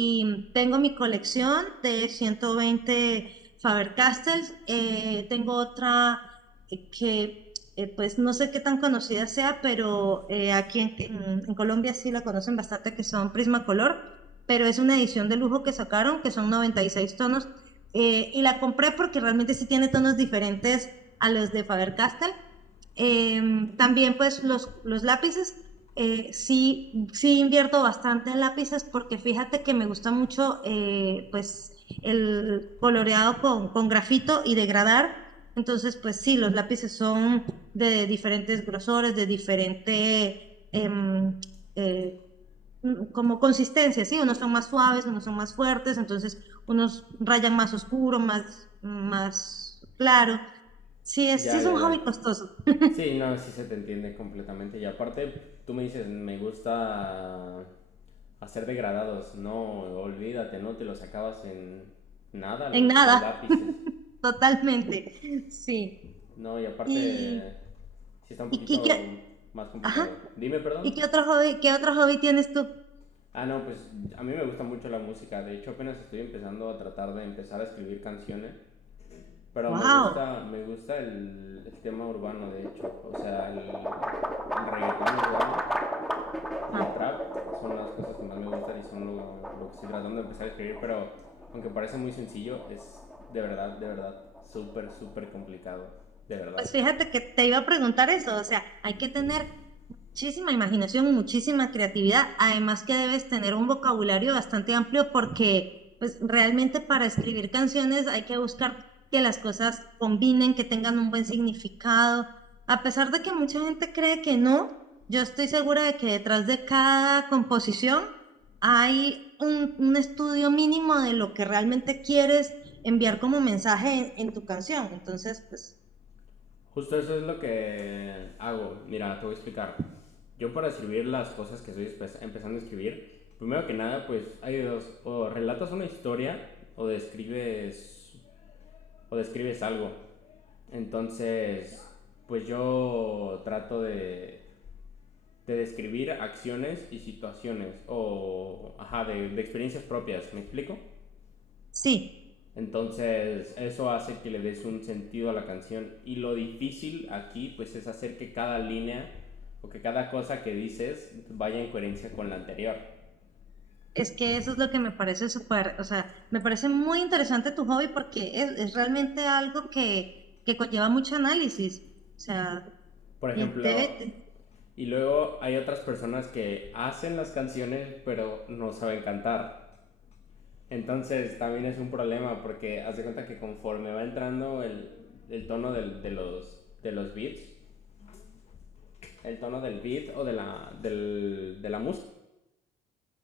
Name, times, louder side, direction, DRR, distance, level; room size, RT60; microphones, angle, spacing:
voice 1, 0.0-6.2 6.9-7.3 7.8-14.0 14.5-17.4 17.9-20.9 21.2-22.3 23.0-25.5 26.0-31.6 31.9-35.1 35.6-37.4 37.7-40.3 40.7-41.3 41.8-42.1 42.8-46.3 46.7-48.4 48.8-49.7 50.0-50.4 51.1-53.0 62.7-63.6 64.2-65.9 66.9-67.4 68.7-69.0 69.8-70.1 71.0-72.7 79.7-80.2 86.7-86.9 96.6-99.5 100.2-105.7 106.0-108.8 109.1-112.3 112.7-114.7 115.1-118.1 118.6-122.5 122.8-125.7 151.8-152.0 164.0-166.1 166.3-170.0 170.5-171.8 172.2-172.6 173.4-174.1, right 5 dB, 25° right, 13 dB, 0.7 m, -25 dB
voice 2, 51.4-51.9 53.0-57.7 58.4-61.9 62.3-63.3 66.0-67.6 68.2-69.2 69.5-71.0 73.3-78.6 79.1-84.3 84.5-85.6 86.7-91.1 91.5-93.0 93.3-95.9 96.3-96.7 99.2-99.5 126.8-129.8 130.4-136.5 136.8-138.7 139.1-140.0 140.2-140.4 140.7-141.9 142.3-144.4 145.5-150.8 152.6-159.1 159.6-162.9 164.3-164.6 172.2-172.4 173.2-173.9 174.8-179.5 180.7-186.6 186.8-187.5 188.0-188.3 189.0-192.0, left 6 dB, 40° left, 7 dB, 1.0 m, -34 dB
sound 1, 81.5-95.6, equal, ahead, 1.8 m, -35 dB
21.0 x 9.3 x 5.6 m, 0.97 s
cardioid pair, 110°, 17 cm